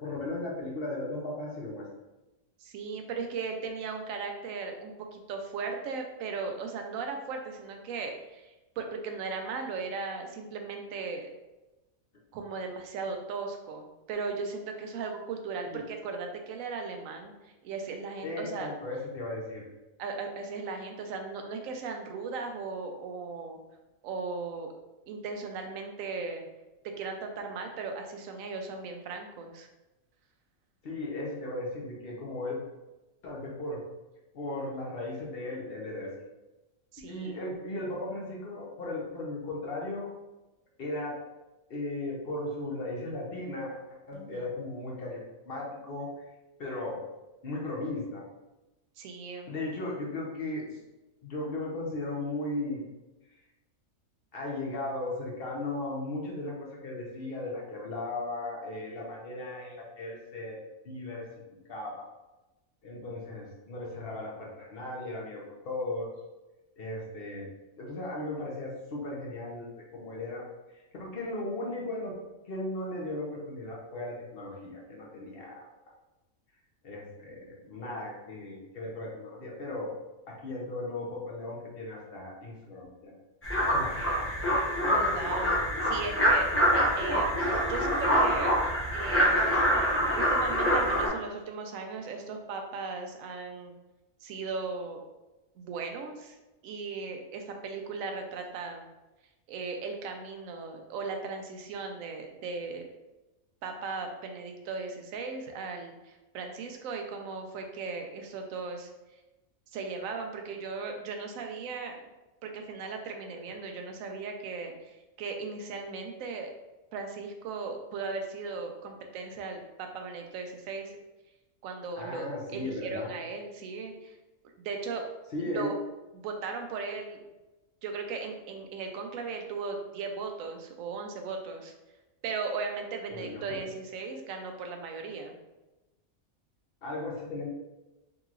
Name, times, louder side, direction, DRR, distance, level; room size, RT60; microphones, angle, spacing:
voice 1, 0.0-1.9 15.6-15.8 18.2-19.6 30.8-32.6 33.2-33.8 34.3-36.2 37.1-40.1 40.8-41.2 41.7-43.8 44.1-46.1 46.6-47.0 47.4-48.2 49.5-50.8 51.2-52.8 54.3-60.6 60.8-61.3 61.7-62.1 62.8-66.1 66.8-67.5 67.8-70.4 70.7-72.1 72.5-75.6 76.8-79.9 80.3-83.1 83.7-83.9 122.0-123.1 125.3-125.7 133.1-133.6 136.8-137.5, left 2 dB, 50° left, -3 dB, 0.9 m, -36 dB
voice 2, 2.6-11.3 12.3-18.7 20.0-23.6 24.0-24.7 25.1-26.4 26.8-29.7 36.9-37.3 44.1-44.4 49.0-49.5 84.8-85.6 85.8-86.6 86.9-87.3 87.7-88.6 88.9-89.5 90.1-93.7 94.2-95.0 95.6-96.4 96.6-98.8 99.5-102.9 103.6-108.9 109.7-112.0 112.4-116.5 116.9-121.0 121.6-124.2 124.6-125.1 125.4-125.7 126.1-127.2 127.8-131.7 132.2-135.4, right 4 dB, 80° right, 4 dB, 1.0 m, -37 dB
sound 1, 83.4-91.1, equal, 20° left, 0.4 m, -25 dB
3.7 x 2.9 x 2.4 m, 1.1 s
omnidirectional pair, 1.4 m